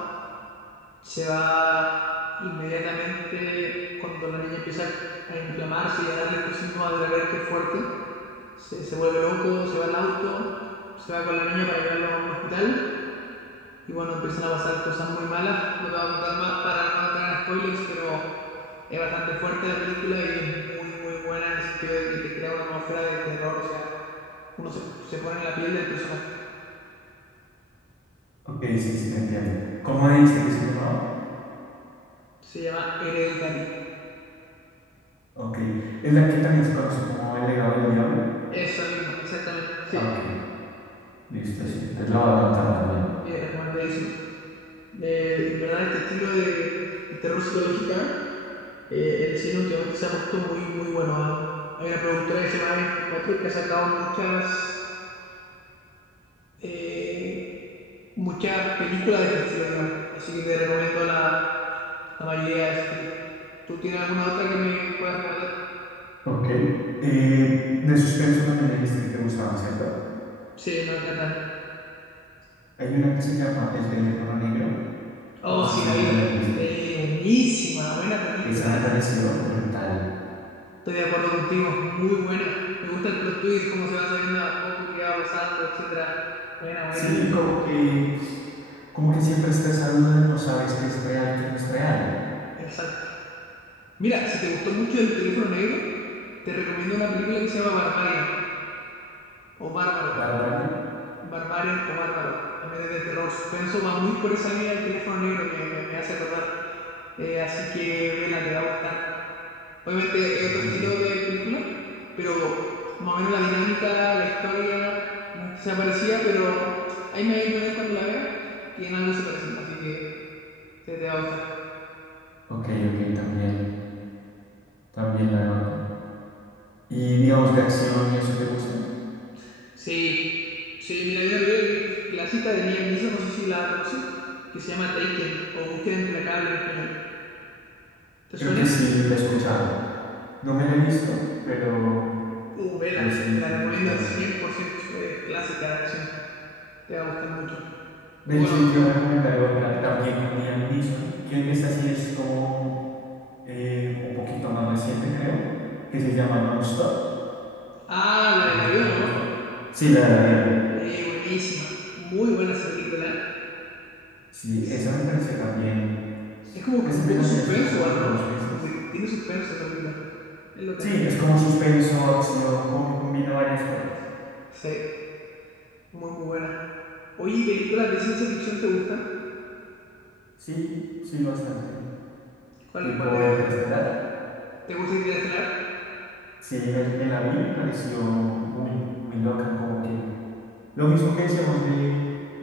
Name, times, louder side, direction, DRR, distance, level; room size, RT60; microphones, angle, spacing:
voice 1, 1.0-2.0 2.4-3.7 4.0-4.9 5.3-7.9 8.6-10.5 11.0-12.8 13.9-18.2 18.9-23.9 24.6-26.3 32.4-33.7 38.5-40.1 41.6-41.8 43.2-44.1 44.9-46.7 47.2-48.1 48.9-51.5 51.8-54.7 56.6-57.5 58.2-61.4 62.2-63.1 63.7-65.5 70.6-71.4 75.4-76.2 76.6-78.8 80.9-82.6 82.8-86.1 86.6-87.1 92.6-93.1 94.0-95.8 96.5-98.3 99.6-100.2 101.2-106.9 107.2-109.0 109.9-111.7 112.2-112.6 113.0-115.0 115.3-116.7 117.1-118.3 118.8-120.0 120.9-121.4 129.3-130.3 130.8-134.1 134.5-136.9 138.3-138.7 142.6-146.1 146.9-147.6 148.3-148.7 149.7-149.9 157.9-159.1 160.7-163.2 164.6-164.8 166.5-168.2 168.5-170.0 170.6-170.9 174.5-174.9 175.9-176.6 177.2-179.1 182.7-183.4 183.7-183.8 184.7-185.5, left 1 dB, 35° left, -3 dB, 0.4 m, -26 dB
voice 2, 28.4-31.0 35.4-38.2 39.9-40.3 41.3-43.1 66.2-66.7 67.0-67.5 67.8-69.9 72.8-74.7 75.5-76.6 78.4-80.1 87.0-88.4 88.6-92.1 100.2-100.7 110.6-110.8 122.5-123.8 124.9-125.8 126.9-128.9 138.4-139.7 140.4-141.2 141.5-142.1 143.0-143.5 143.8-144.1 148.2-152.8 153.5-155.4 155.9-156.9 158.4-159.2 159.7-160.5 164.3-165.9 166.8-168.6 170.8-173.9 180.5-180.8 181.1-181.8 182.8-183.9 186.4-190.1 190.8-192.0, equal, 60° left, -6 dB, 1.3 m, -23 dB
7.5 x 3.9 x 3.7 m, 3.0 s
head